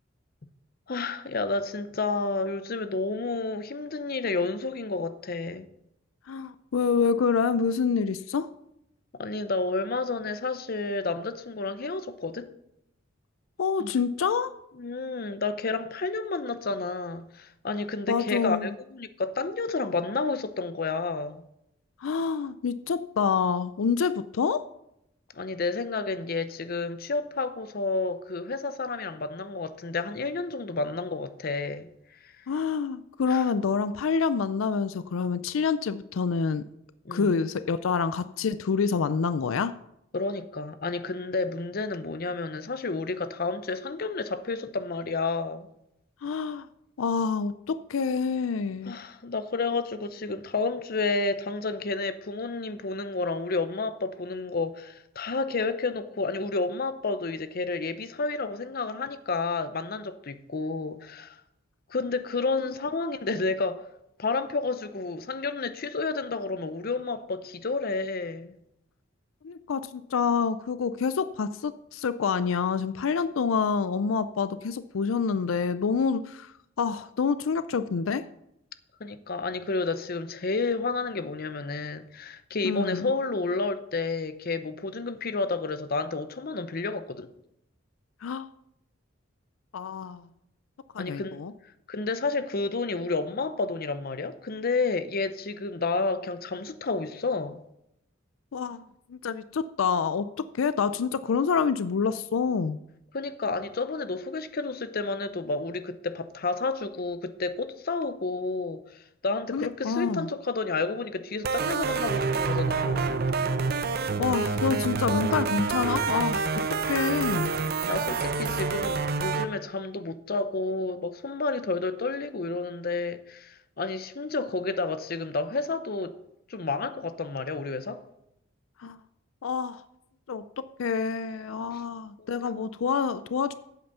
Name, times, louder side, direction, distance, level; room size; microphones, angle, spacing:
voice 1, 0.9-5.7 9.2-12.5 13.8-13.9 14.8-21.4 25.3-31.9 32.2-32.4 33.3-33.5 37.0-37.4 40.1-45.7 48.9-61.4 61.9-63.9 64.2-68.6 79.0-87.3 91.0-91.4 91.9-97.6 103.1-113.2 117.9-126.2 126.5-128.0 131.7-131.8 132.2-132.3, left 3 dB, 50° left, 0.7 m, -30 dB
voice 2, 6.3-8.5 13.6-14.5 18.1-18.7 22.0-24.7 32.5-36.6 37.1-39.7 46.2-46.7 47.0-49.0 69.4-78.3 82.6-83.1 88.2-88.5 89.7-90.3 90.9-91.5 98.5-98.8 99.1-102.8 109.5-110.3 114.2-117.5 128.8-129.0 129.4-129.8 130.3-133.5, left 5 dB, 85° left, 0.4 m, -27 dB
sound 1, 111.4-119.5, right 4 dB, 50° right, 0.6 m, -27 dB
8.9 x 7.9 x 6.8 m
head